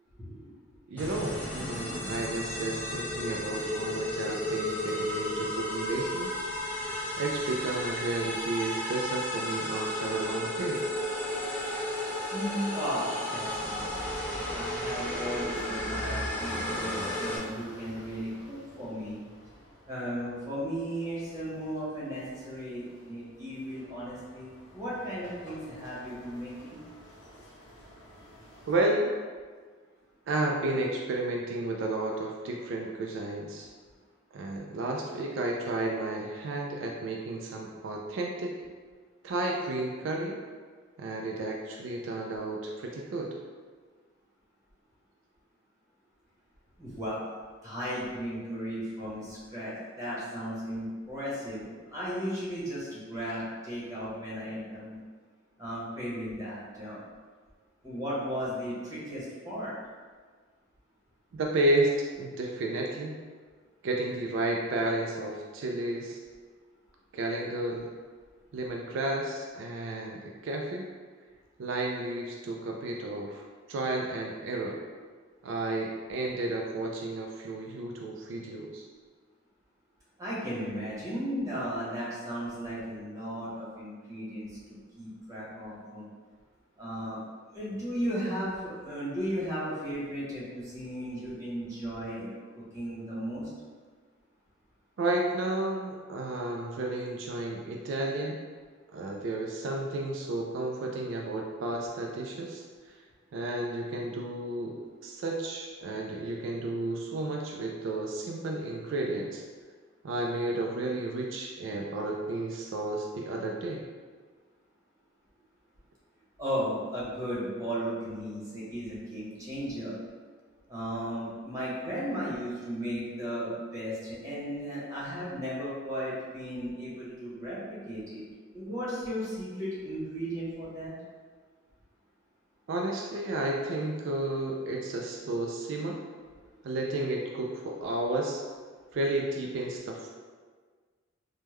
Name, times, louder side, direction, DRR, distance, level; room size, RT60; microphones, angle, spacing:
voice 1, 0.9-6.3 6.9-10.9 28.7-29.1 30.3-33.7 34.3-38.5 39.2-40.4 41.0-43.3 61.3-61.9 62.2-63.1 63.8-66.2 67.1-67.9 68.5-70.9 71.6-74.8 75.4-78.9 95.0-98.4 98.9-102.9 103.3-109.4 110.0-113.8 132.7-136.0 136.6-138.4 138.9-140.1, right 2 dB, 70° right, 0 dB, 0.3 m, -32 dB
sound 1, 1.0-17.4, left 1 dB, 10° left, 0.5 m, -33 dB
voice 2, 12.3-19.2 19.9-26.8 46.8-47.3 47.6-55.0 55.6-57.0 57.8-59.7 80.2-86.0 86.8-87.2 87.5-92.3 92.5-93.5 116.4-120.0 120.7-128.2 128.5-130.9, equal, 15° right, -8 dB, 1.0 m, -35 dB
sound 2, 13.4-28.8, equal, 70° left, 0.8 m, -47 dB
3.4 x 2.2 x 3.0 m, 1.5 s
head